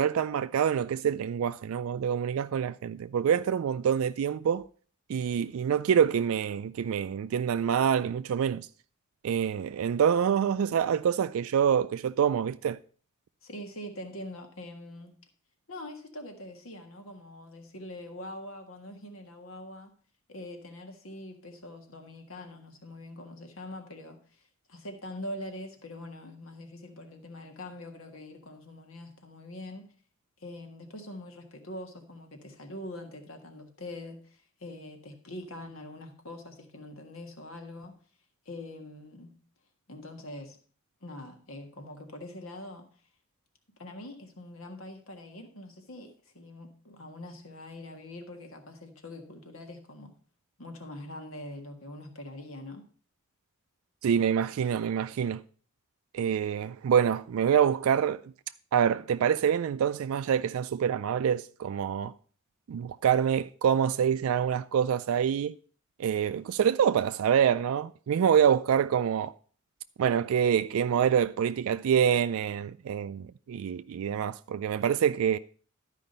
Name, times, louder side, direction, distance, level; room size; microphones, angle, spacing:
voice 1, 0.0-4.7 5.1-8.7 9.2-12.8 54.0-55.4 56.1-58.2 58.7-62.1 62.7-65.6 66.0-69.3 70.0-75.4, right 8 dB, 80° right, 0.3 m, -26 dB
voice 2, 13.4-15.1 15.7-19.9 20.3-24.4 24.7-29.9 30.4-38.0 38.4-39.3 39.9-40.6 41.0-42.9 43.8-50.1 50.6-52.8, left 1 dB, 70° left, 1.6 m, -43 dB
12.0 x 4.9 x 5.3 m
head